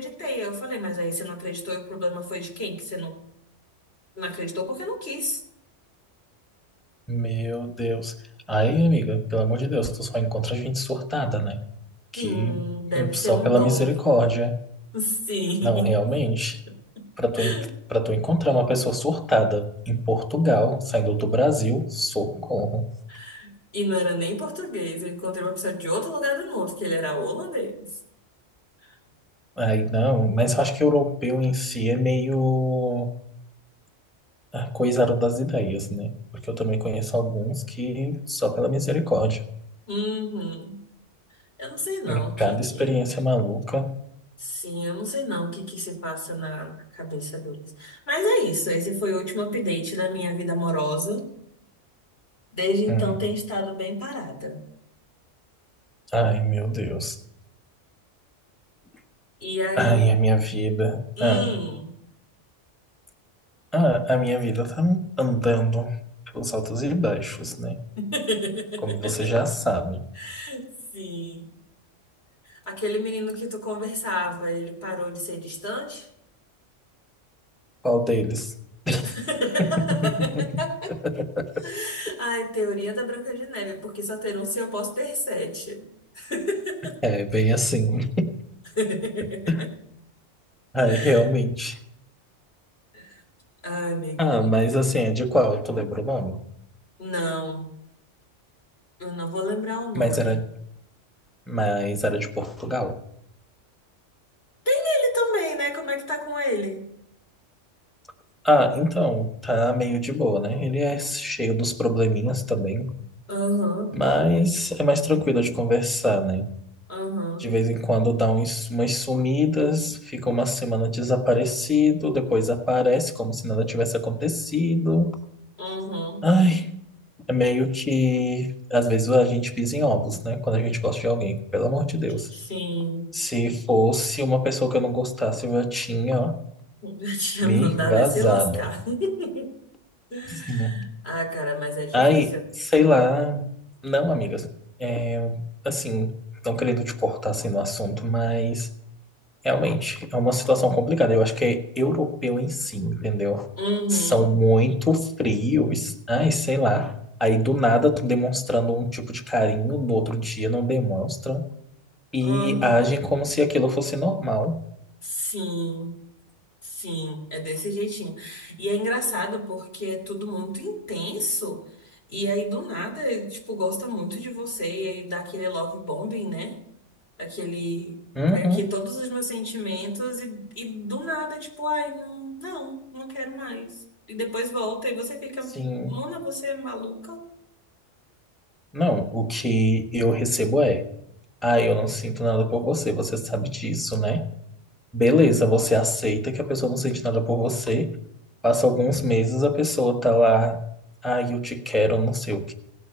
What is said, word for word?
acreditei. Eu falei, mas aí você não acreditou e o problema foi de quem? Que você não, não acreditou porque não quis. Meu Deus. Aí, amiga, pelo amor de Deus, tu só encontra gente surtada, né? Que Hum, deve ser só um pela dom. misericórdia. Não, Sim. realmente. Pra tu, pra tu encontrar uma pessoa surtada em Portugal, saindo do Brasil, socorro. E não era nem português. Eu encontrei uma pessoa de outro lugar do mundo, que ele era holandês. Aí, não, mas eu acho que o europeu em si é meio ah, coisado das ideias, né? Porque eu também conheço alguns que só pela misericórdia. Uhum. Eu não sei não, Cada que... experiência maluca. Sim, eu não sei não o que que se passa na na cabeça deles. Mas é isso, esse foi o último update da minha vida amorosa. Desde então Hum. tenho estado bem parada. Ai, meu Deus. E Ai, a aí? minha vida. Ah, Hum, ah, a minha vida tá andando pelos altos e baixos, né? Como você já sabe. sim. Aquele menino que tu conversava, ele parou de ser distante? Qual deles? Ai, teoria da Branca de Neve, porque só ter um se eu posso ter sete. É, bem assim. Ai, realmente. Ai, Ah, amiga. mas assim, é de qual? Tu lembra o nome? Não, eu não vou lembrar o Mas nome. era, mas era de Portugal. Ele também, né? Como é que tá com ele? Ah, então, tá meio de boa, né? Ele é cheio dos probleminhas também, Aham, mas é mais tranquilo de conversar, né? De aham. vez em quando dá uns, umas sumidas, fica uma semana desaparecido, depois aparece como se nada tivesse acontecido. Uhum. Ai, é meio que às vezes a gente pisa em ovos, né? Quando a gente gosta de alguém, pelo amor de Deus. Sim. Se fosse uma pessoa que eu não gostasse, eu já tinha, ó, Eu tinha me mandado é se vazado. lascar. Sim. Ah, cara, mas é difícil. Ai, sei lá. Não, amigas. É, assim, não querendo te cortar assim no assunto, mas realmente é uma situação complicada. Eu acho que é europeu em si, entendeu? São Uhum. muito frios. Ai, sei lá. Aí do nada tu demonstrando um tipo de carinho, no outro dia não demonstram e agem Uhum. como se aquilo fosse normal. Sim. Sim, é desse jeitinho. E é engraçado porque é tudo muito intenso. E aí, do nada, tipo, gosta muito de você. E aí dá aquele love bombing, né? Aquele. Aqui Uhum. todos os meus sentimentos. E, e do nada, tipo, ai, não, não, não quero mais. E depois volta e você fica, Sim. Mona, você é maluca? Não, o que eu recebo é, ah, eu não sinto nada por você, você sabe disso, né? Beleza, você aceita que a pessoa não sente nada por você, passa alguns meses, a pessoa tá lá, ah, eu te quero, não sei o quê.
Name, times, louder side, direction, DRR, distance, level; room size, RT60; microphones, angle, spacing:
voice 1, 0.0-3.1 4.1-5.4 12.1-13.9 14.9-15.9 17.4-17.7 23.1-27.9 39.9-40.8 41.6-42.9 44.4-51.3 52.5-54.6 59.4-60.0 61.2-61.9 68.0-69.3 70.2-70.7 70.9-71.4 72.4-76.1 79.0-80.9 81.6-85.9 86.1-87.0 88.7-89.6 90.9-91.2 92.9-93.2 93.6-94.5 97.0-97.7 99.0-100.4 104.6-106.8 113.3-113.9 116.9-117.5 125.6-126.2 132.3-133.1 136.8-139.5 140.1-142.4 153.6-154.2 162.2-162.9 165.0-166.0 166.6-176.6 177.2-178.0 178.3-187.2, left 1 dB, 55° left, 2 dB, 3.4 m, -29 dB
voice 2, 7.1-8.1 8.5-11.6 12.1-12.6 12.9-14.6 15.6-16.6 17.2-17.6 17.9-22.9 29.6-33.1 34.5-39.5 42.1-44.0 52.9-53.1 56.1-57.2 59.8-61.5 63.7-66.0 66.3-67.8 68.8-70.0 77.8-78.5 78.9-79.2 79.8-80.4 81.1-81.6 87.0-88.4 89.5-89.6 90.7-91.8 94.2-96.4 99.9-100.5 101.5-103.0 108.4-112.9 113.9-116.5 117.4-125.2 126.2-126.7 127.3-132.3 133.1-136.4 137.4-138.6 140.3-140.8 141.9-143.5 143.8-144.5 144.8-146.1 146.4-148.7 149.4-153.5 153.9-156.9 157.2-161.5 162.1-164.6 178.2-178.7 185.5-186.0 188.7-190.8 191.4-194.3 194.9-198.0 198.4-200.6 201.0-202.5, equal, ahead, 5 dB, 1.3 m, -23 dB
17.5 x 7.9 x 6.8 m, 0.74 s
omnidirectional pair, 1.3 m